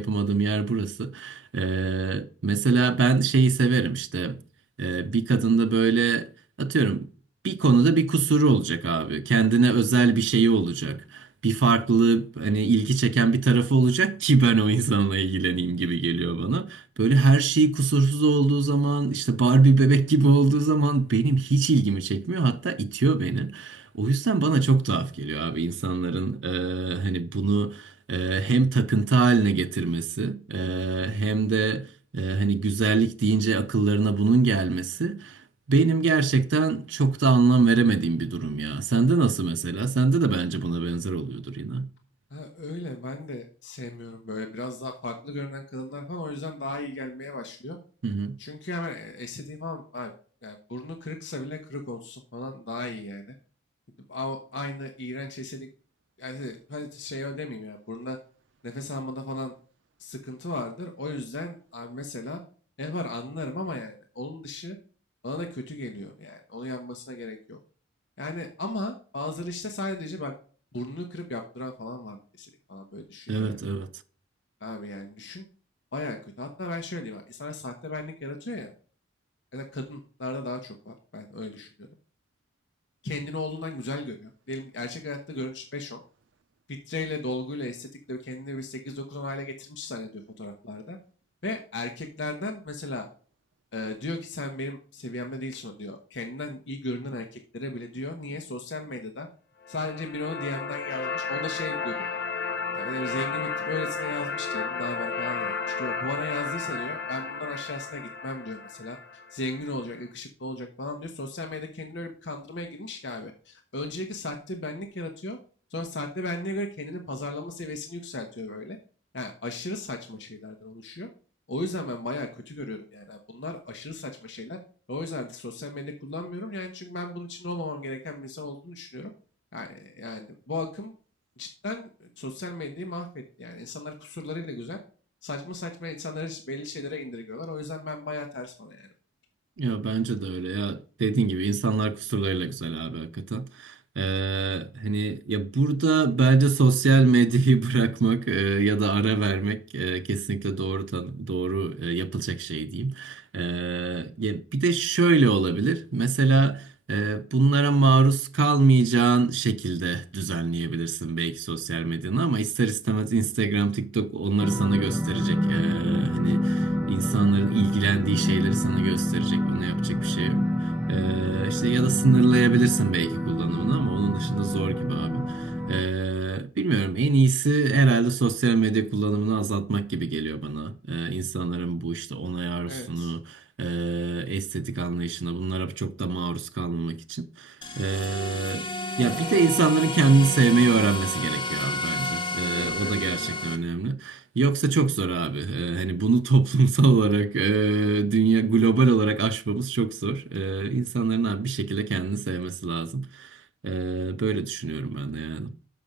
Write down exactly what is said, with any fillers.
yapamadığım yer burası. Ee, mesela ben şeyi severim işte. Ee, bir kadında böyle atıyorum bir konuda bir kusuru olacak abi. Kendine özel bir şeyi olacak. Bir farklı hani ilgi çeken bir tarafı olacak ki ben o insanla ilgileneyim gibi geliyor bana. Böyle her şey kusursuz olduğu zaman işte Barbie bebek gibi olduğu zaman benim hiç ilgimi çekmiyor, hatta itiyor beni. O yüzden bana çok tuhaf geliyor abi insanların e, hani bunu e, hem takıntı haline getirmesi e, hem de e, hani güzellik deyince akıllarına bunun gelmesi benim gerçekten çok da anlam veremediğim bir durum ya. Sende nasıl mesela? Sende de bence buna benzer oluyordur yine. Ha, öyle ben de sevmiyorum böyle biraz daha farklı görünen kadınlar falan o yüzden daha iyi gelmeye başlıyor. Hı hı. Çünkü hemen e, estetiğim falan abi, yani burnu kırıksa bile kırık olsun falan daha iyi yani. Gidip a- aynı iğrenç estetik yani hadi şey demeyeyim ya burnunda nefes almada falan sıkıntı vardır. O yüzden abi mesela evet var anlarım ama yani onun dışı bana da kötü geliyor yani. Onu yapmasına gerek yok. Yani ama bazıları işte sadece bak burnunu kırıp yaptıran falan var estetik falan böyle düşün yani. Evet, evet. Abi yani düşün bayağı kötü. Hatta ben şöyle diyeyim. İnsanlar sahte benlik yaratıyor ya. Ya da kadınlarda daha çok var. Ben öyle düşünüyorum. Kendini olduğundan güzel görüyor. Diyelim gerçek hayatta görünüş beş on. Filtreyle, dolguyla, estetikle kendini bir sekiz dokuz on hale getirmiş zannediyor fotoğraflarda. Ve erkeklerden mesela e, diyor ki sen benim seviyemde değilsin diyor. Kendinden iyi görünen erkeklere bile diyor. Niye? Sosyal medyada sadece biri ona D M'den yazmış. Onda şey diyor. Yani zengin bir tip öylesine yazmış diyelim. Ne haber falan yazmış diyor. Bu bana yazdıysa diyor ben bundan aşağısına gitmem diyor mesela. Zengin olacak, yakışıklı olacak falan diyor. Sosyal medyada kendini öyle bir kandırmaya girmiş ki abi. Öncelikle sahte benlik yaratıyor. Sonra sahte benliğe göre kendini pazarlama seviyesini yükseltiyor böyle. Yani aşırı saçma şeylerden oluşuyor. O yüzden ben bayağı kötü görüyorum yani. Bunlar aşırı saçma şeyler. O yüzden artık sosyal medya kullanmıyorum. Yani çünkü ben bunun için olmamam gereken bir insan olduğunu düşünüyorum. Yani yani bu akım cidden sosyal medyayı mahvetti. Yani insanlar kusurlarıyla güzel. Saçma saçma insanları belli şeylere indirgiyorlar. O yüzden ben bayağı ters bana yani. Ya bence de öyle ya, dediğin gibi insanlar kusurlarıyla güzel abi hakikaten. Ee, hani ya burada bence sosyal medyayı bırakmak e, ya da ara vermek e, kesinlikle doğru tan doğru e, yapılacak şey diyeyim. Ee, ya bir de şöyle olabilir mesela e, bunlara maruz kalmayacağın şekilde düzenleyebilirsin belki sosyal medyanı, ama ister istemez Instagram, TikTok onları sana gösterecek. Ee, hani insanların ilgilendiği şeyleri sana gösterecek. Ona yapacak bir şey yok. Ee, işte ya da sınırlayabilirsin belki kullanımını, ama onun dışında zor gibi abi. Ee, bilmiyorum, en iyisi herhalde sosyal medya kullanımını azaltmak gibi geliyor bana. Ee, insanların bu işte onay Evet. arzusunu, e, estetik anlayışına, bunlara çok da maruz kalmamak için. Ee, ya bir de insanların kendini sevmeyi öğrenmesi gerekiyor abi bence. Ee, o da Evet ya. gerçekten önemli. Yoksa çok zor abi. Ee, hani bunu toplumsal olarak, e, dünya global olarak aşmamız çok zor. Ee, insanların abi bir şekilde kendini sevmesi lazım. Ee, böyle düşünüyorum ben de yani.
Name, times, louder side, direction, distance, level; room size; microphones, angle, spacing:
voice 1, 0.0-4.4 4.8-6.3 6.6-7.1 7.4-35.4 35.7-41.9 48.0-48.4 73.3-73.9 139.6-170.5 170.9-188.6 189.0-203.3 203.6-205.5, right 4 dB, 85° right, 0.6 m, -23 dB
voice 2, 42.3-47.8 48.4-50.1 50.4-53.4 54.1-55.7 56.2-58.2 58.6-59.5 60.0-62.4 62.8-64.8 65.2-67.6 68.2-70.3 70.7-73.6 74.6-75.4 75.9-78.7 79.5-81.9 83.0-86.0 86.9-91.0 91.4-93.1 93.7-99.3 99.7-102.1 102.7-109.0 109.3-115.4 115.7-118.8 119.1-121.1 121.5-124.6 124.9-129.1 129.5-130.9 131.4-134.8 135.2-138.9 142.4-142.5 182.7-183.1 192.5-193.5, left 2 dB, 70° left, 1.0 m, -35 dB
sound 1, 99.7-109.7, left 5 dB, 55° left, 0.6 m, -33 dB
sound 2, 164.4-175.8, equal, 5° right, 0.6 m, -26 dB
sound 3, 187.6-193.6, left 2 dB, 25° left, 1.1 m, -31 dB
6.8 x 5.9 x 5.1 m
head